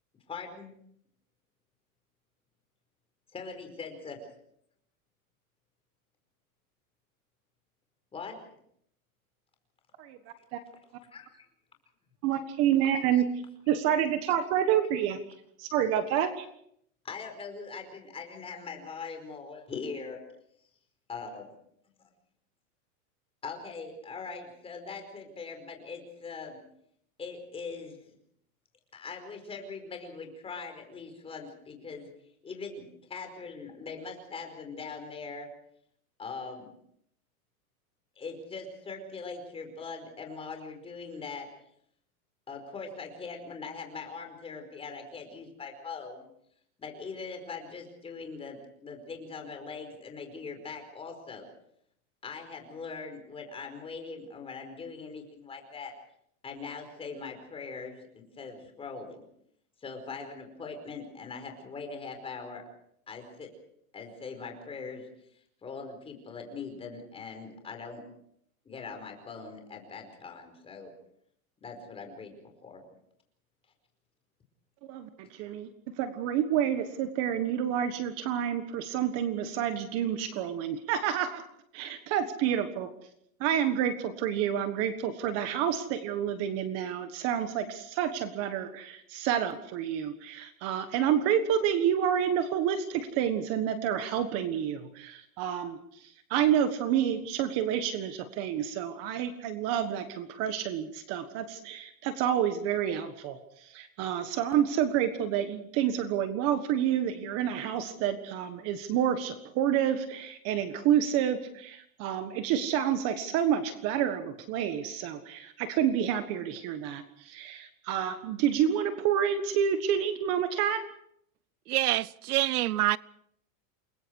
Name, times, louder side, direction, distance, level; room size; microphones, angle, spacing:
voice 1, 0.3-0.7 3.3-4.2 8.1-8.4 10.4-10.5 11.1-11.2 17.0-20.2 21.1-21.4 23.4-26.6 27.2-28.1 28.9-32.1 32.4-35.5 36.2-36.7 38.2-41.5 42.5-46.3 46.8-51.5 52.2-55.9 56.4-59.2 59.8-62.6 63.1-63.5 63.9-65.1 65.6-68.1 68.6-70.9 71.6-72.8, left 4 dB, 15° left, 4.9 m, -41 dB
voice 2, 12.2-13.3 13.7-15.2 15.6-16.4 74.9-75.7 76.0-81.5 81.7-82.9 83.4-120.8, right 9 dB, 35° right, 1.5 m, -29 dB
voice 3, 121.7-123.0, right 15 dB, 85° right, 0.8 m, -26 dB
29.0 x 22.5 x 4.8 m
supercardioid pair, 160°, 43 cm